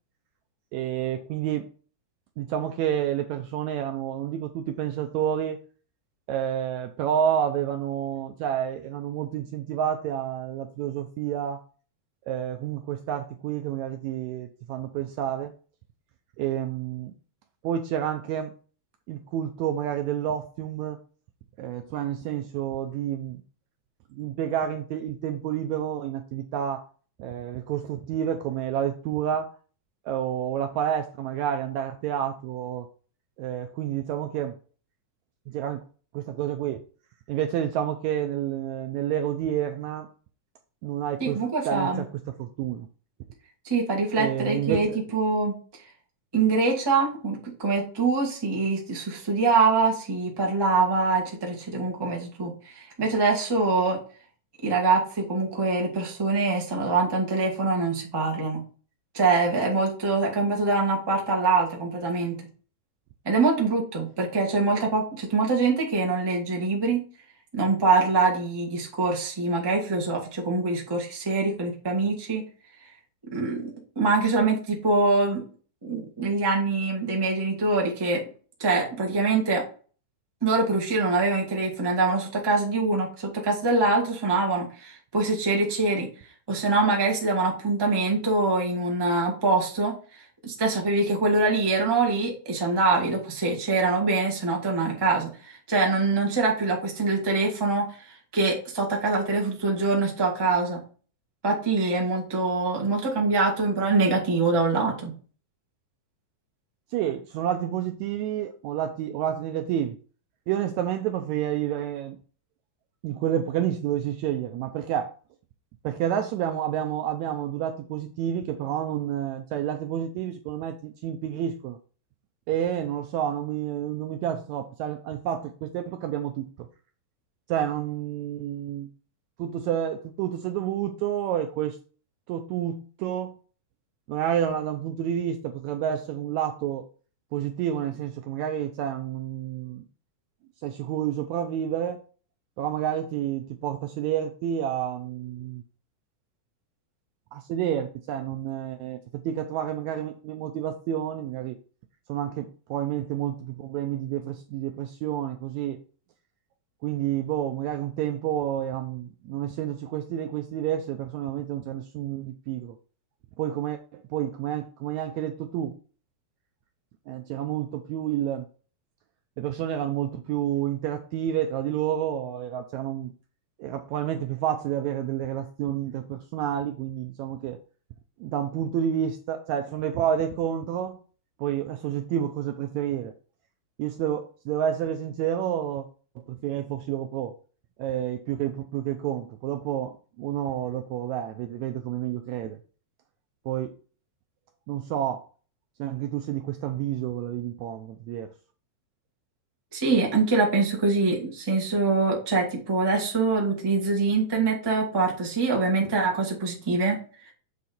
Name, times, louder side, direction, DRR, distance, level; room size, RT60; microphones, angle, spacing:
voice 1, 0.7-1.7 2.4-5.6 6.3-11.6 12.3-15.5 16.4-17.1 17.6-18.5 19.1-21.0 21.6-23.4 24.1-26.8 27.2-29.5 30.0-32.9 33.4-34.6 35.5-35.8 36.1-36.8 37.3-40.1 40.8-42.9 44.2-45.0 106.9-110.0 110.5-112.2 113.0-115.1 115.8-121.8 122.5-126.7 127.5-128.9 129.4-131.8 132.3-133.3 134.1-136.9 137.3-139.8 140.6-142.0 142.6-145.6 147.3-151.6 152.1-155.8 156.8-162.8 163.4-165.8 167.1-168.5 169.4-173.1 173.6-177.6 178.2-181.0 181.4-183.1 183.8-185.8 186.3-187.3 187.8-192.6 193.4-193.8 194.7-195.2 195.8-198.3, right 10 dB, 80° right, 6 dB, 1.7 m, -29 dB
voice 2, 41.2-42.0 43.6-45.6 46.3-54.0 54.6-58.6 59.1-62.5 63.2-67.0 67.5-72.4 73.3-75.4 75.8-78.2 78.6-79.6 80.4-86.1 86.5-100.8 101.4-105.1 199.7-207.0, right 3 dB, 15° right, -2 dB, 0.8 m, -24 dB
7.4 x 4.1 x 4.3 m, 0.39 s
omnidirectional pair, 3.7 m